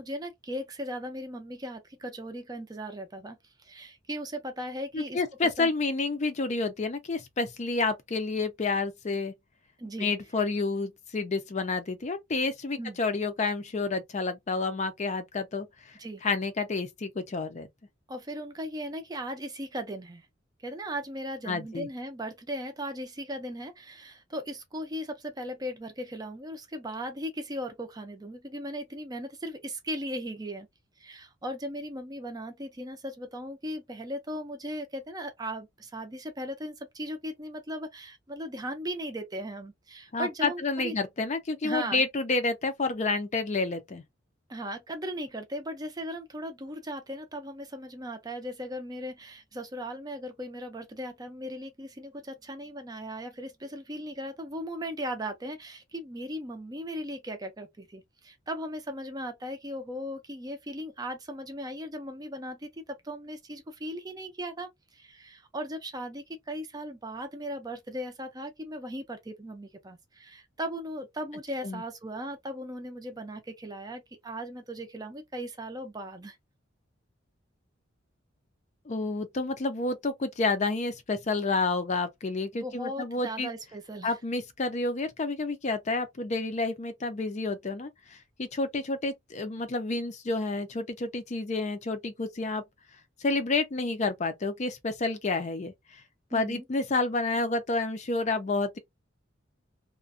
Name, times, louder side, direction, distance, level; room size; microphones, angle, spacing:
voice 1, 0.0-5.2 5.6-5.7 9.8-10.1 12.8-13.0 16.0-16.2 18.1-20.3 20.6-30.7 31.0-41.0 41.6-42.0 44.5-76.4 82.5-84.2 96.3-96.6, equal, 20° right, 0.5 m, -37 dB
voice 2, 4.9-9.3 10.0-15.7 16.2-17.7 21.5-21.9 40.1-44.0 71.6-71.8 78.9-83.5 84.0-92.6 93.2-95.7 96.3-98.8, left 3 dB, 35° left, 0.4 m, -29 dB
2.5 x 2.1 x 2.4 m
head